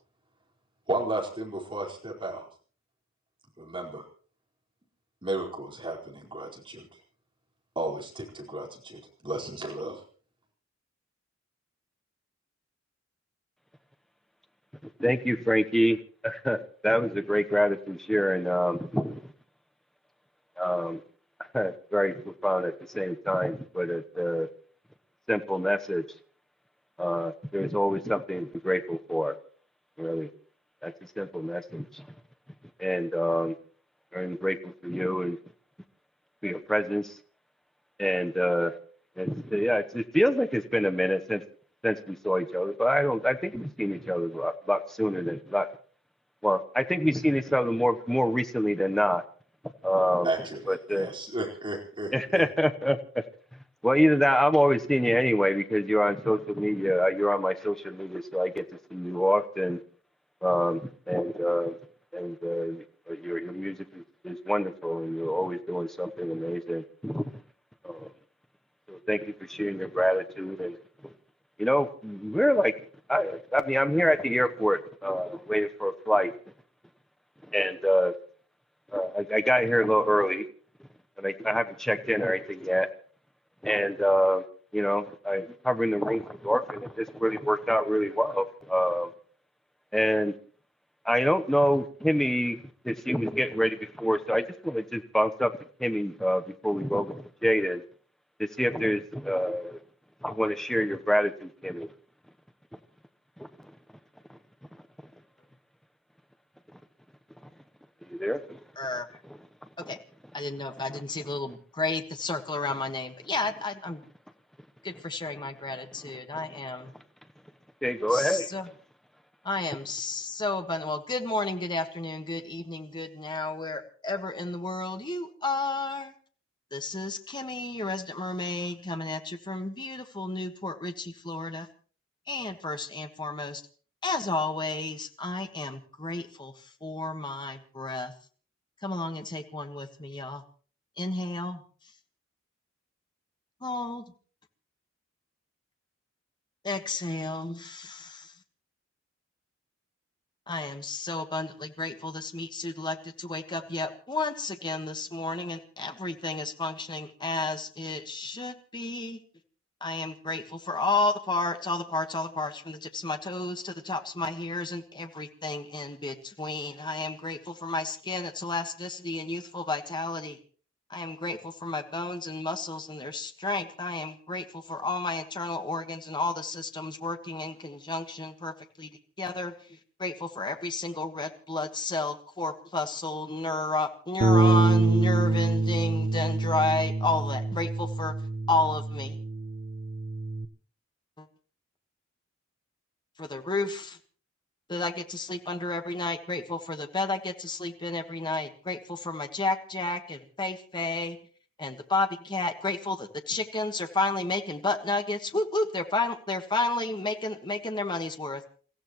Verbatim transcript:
One last thing before I step out. Remember, miracles happen in gratitude. Always stick to gratitude. Blessings and love. Thank you, Frankie. That was a great gratitude share, and um, um, very profound at the same time, but it's a simple message. Uh, there's always something to be grateful for, really. That's a simple message. And um, I'm grateful for you and for your presence. And uh, it's, yeah, it's, it feels like it's been a minute since since we saw each other, but I don't. I think we've seen each other a lot, lot sooner than not. Well, I think we've seen each other more more recently than not. Um, but uh, well, either that, I'm always seeing you anyway because you're on social media. You're on my social media, so I get to see you often. Um, and uh, and uh, your your music is, is wonderful, and you're always doing something amazing. Um, so thank you for sharing your gratitude. And you know, we're like, I, I mean, I'm here at the airport uh, waiting for a flight, and uh, uh, I, I got here a little early, and I, I haven't checked in or anything yet. And uh, you know, I'm covering the room for Dorfin, and this really worked out really well. Uh, And I don't know Kimmy because she was getting ready before, so I just want to just bounce up to Kimmy uh, before we go over to Jaden to see if there's, uh, you want to share your gratitude, Kimmy. Are you there? Uh, okay. I didn't know if I didn't see the little gray the circle around my name, but yeah, I, I, I'm good for sharing my gratitude. I am. Okay, go ahead. So, I am so abundant. Well, good morning, good afternoon, good evening, good now, wherever in the world you are. This is Kimmy, your resident mermaid, coming at you from beautiful Newport Richey, Florida. And first and foremost, as always, I am grateful for my breath. Come along and take one with me, y'all. Inhale. Hold. Exhale. I am so abundantly grateful this meat suit elected to wake up yet once again this morning and everything is functioning as it should be. I am grateful for all the parts, all the parts, all the parts, from the tips of my toes to the tops of my hairs and everything in between. I am grateful for my skin, its elasticity and youthful vitality. I am grateful for my bones and muscles and their strength. I am grateful for all my internal organs and all the systems working in conjunction perfectly together. Grateful for every single red blood cell, corpuscle, neuro- neuron, nerve ending, dendrite, all that. Grateful for all of me. For the roof that I get to sleep under every night. Grateful for the bed I get to sleep in every night. Grateful for my Jack Jack and Fei Fei and the Bobby Cat. Grateful that the chickens are finally making butt nuggets. Whoop whoop! They're finally they're finally making making their money's worth.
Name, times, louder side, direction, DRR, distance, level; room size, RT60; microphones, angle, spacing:
voice 1, 0.9-2.5 3.6-4.0 5.2-7.0 7.7-10.0 50.2-52.4, right 2 dB, 25° right, -2 dB, 4.6 m, -33 dB
voice 2, 15.0-16.0 16.2-19.2 20.6-21.0 21.5-24.5 25.3-26.0 27.0-29.3 30.0-30.3 30.8-32.1 32.8-33.5 34.1-35.4 36.4-37.1 38.0-38.7 39.2-41.4 41.8-45.7 46.4-49.2 49.8-50.3 50.7-51.1 52.1-53.2 53.8-58.6 58.9-59.8 60.4-61.8 62.1-67.2 67.8-68.1 68.9-70.8 71.6-72.7 73.1-76.3 77.5-78.1 78.9-80.5 81.2-82.9 83.6-84.4 84.7-89.1 89.9-90.3 91.0-92.6 92.8-95.5 95.8-97.8 98.6-99.8 100.2-101.9 103.4-103.5 108.0-108.6 117.8-118.5, equal, ahead, 7 dB, 1.0 m, -26 dB
voice 3, 108.8-109.1 109.8-110.0 110.3-114.0 114.8-116.9 118.1-118.7 119.4-126.1 126.7-131.7 132.3-133.6 134.0-138.1 138.8-140.4 141.0-141.6 143.6-144.0 146.6-148.3 150.5-159.2 159.8-170.4 170.9-178.9 179.2-188.1 188.5-189.2 191.2-191.3 193.2-194.0 194.7-201.2 201.6-208.4, left 3 dB, 25° left, 6 dB, 1.5 m, -32 dB
Bass guitar, 184.2-190.5, right 2 dB, 50° right, 1.0 m, -25 dB
29.5 x 15.5 x 3.1 m, 0.41 s
head